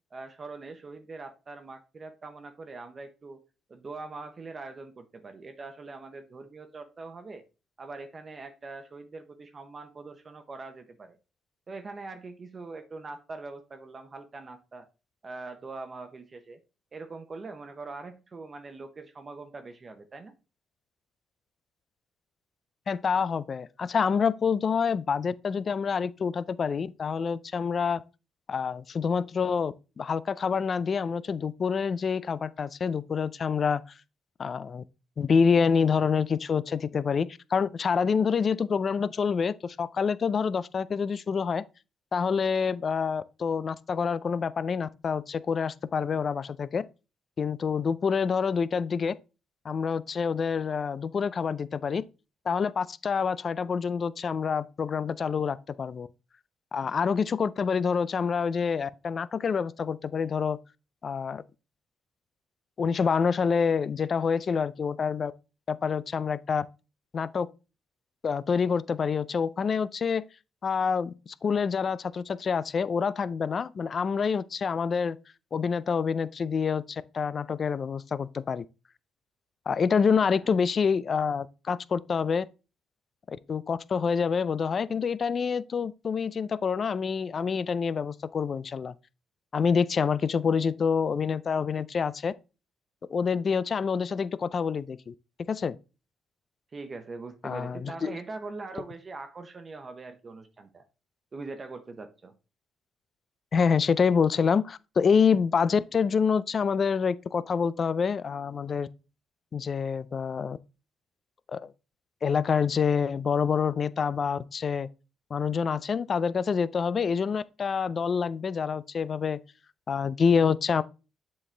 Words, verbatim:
আহ, স্মরণে শহীদদের আত্মার মাগফিরাত কামনা করে আমরা একটু দোয়া মাহফিলের আয়োজন করতে পারি। এটা আসলে আমাদের ধর্মীয় চর্চাও হবে, আবার এখানে একটা শহীদদের প্রতি সম্মান প্রদর্শনও করা যেতে পারে। তো এখানে আর কি কিছু একটু নাস্তার ব্যবস্থা করলাম, হালকা নাস্তা আহ দোয়া মাহফিল শেষে। এরকম করলে মনে করো আরেকটু মানে লোকের সমাগমটা বেশি হবে, তাই না? হ্যাঁ, তা হবে। আচ্ছা, আমরা বলতে হয় বাজেটটা যদি আমরা আরেকটু উঠাতে পারি, তাহলে হচ্ছে আমরা আহ শুধুমাত্র হালকা খাবার না দিয়ে আমরা হচ্ছে দুপুরের যে খাবারটা আছে, দুপুরে হচ্ছে আমরা আহ বিরিয়ানি ধরনের কিছু হচ্ছে দিতে পারি। কারণ সারাদিন ধরে যেহেতু প্রোগ্রামটা চলবে, তো সকালে তো ধরো দশটা থেকে যদি শুরু হয়, তাহলে আহ তো নাস্তা করার কোনো ব্যাপার নেই, নাস্তা হচ্ছে করে আসতে পারবে ওরা বাসা থেকে। কিন্তু দুপুরে ধরো দুইটার দিকে আমরা হচ্ছে ওদের আহ দুপুরের খাবার দিতে পারি। তাহলে পাঁচটা বা ছয়টা পর্যন্ত হচ্ছে আমরা প্রোগ্রামটা চালু রাখতে পারবো। আহ, আরো কিছু করতে পারি, ধরো হচ্ছে আমরা ওই যে একটা নাটকের ব্যবস্থা করতে পারি। ধরো আহ উনিশশো বায়ান্ন সালে যেটা হয়েছিল আর কি, ওটার ব্যাপ- ব্যাপারে হচ্ছে আমরা একটা নাটক আহ, তৈরি করতে পারি। হচ্ছে ওখানে হচ্ছে আহ স্কুলের যারা ছাত্রছাত্রী আছে ওরা থাকবে না, মানে আমরাই হচ্ছে আমাদের অভিনেতা অভিনেত্রী দিয়ে হচ্ছে একটা নাটকের ব্যবস্থা করতে পারি। আহ, এটার জন্য আরেকটু বেশি আহ কাজ করতে হবে, একটু কষ্ট হয়ে যাবে বোধহয়, কিন্তু এটা নিয়ে তো তুমি চিন্তা করো না, আমি আমি এটা নিয়ে ব্যবস্থা করবো ইনশাল্লাহ। আমি দেখছি আমার কিছু পরিচিত অভিনেতা অভিনেত্রী আছে, তো ওদের দিয়ে হচ্ছে আমি ওদের সাথে একটু কথা বলি, দেখি। ঠিক আছে। ঠিক আছে, বুঝতে আহ পেরেছি। যদি তাহলে এটা করলে আরো বেশি আকর্ষণীয় হবে আর কি অনুষ্ঠানটা, তুমি যেটা করতে চাচ্ছ। হ্যাঁ, হ্যাঁ, সেটাই বলছিলাম। তো এই বাজেটের জন্য হচ্ছে আমাদের একটু কথা বলতে হবে আহ, আমাদের যে আহ, আহ, এলাকার যে বড় বড় নেতা বা হচ্ছে মানুষজন আছেন তাদের কাছে যেতে হবে। এই জন্য একটা দল লাগবে যারা হচ্ছে এভাবে আহ, গিয়ে হচ্ছে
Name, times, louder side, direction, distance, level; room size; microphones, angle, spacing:
voice 1, 0.1-3.4 3.7-7.4 7.8-11.2 11.7-14.9 15.2-16.6 16.9-20.3 80.4-80.6 96.7-100.8 101.3-102.3, right 3 dB, 35° right, 0.8 m, -42 dB
voice 2, 22.9-28.0 28.5-33.8 34.4-34.8 35.2-41.6 42.1-46.8 47.4-49.1 49.6-52.0 52.5-56.1 56.7-60.6 61.0-61.4 62.8-65.3 65.7-66.7 67.1-67.5 68.2-70.2 70.6-71.1 71.4-75.2 75.5-78.6 79.7-82.4 83.5-88.9 89.5-92.3 93.1-95.1 95.5-95.8 97.4-98.2 103.5-108.9 109.5-110.6 111.5-111.7 112.2-114.9 115.3-119.4 119.9-120.8, left 6 dB, 45° left, 0.4 m, -27 dB
7.4 x 4.2 x 3.3 m
cardioid pair, 90°, 0 cm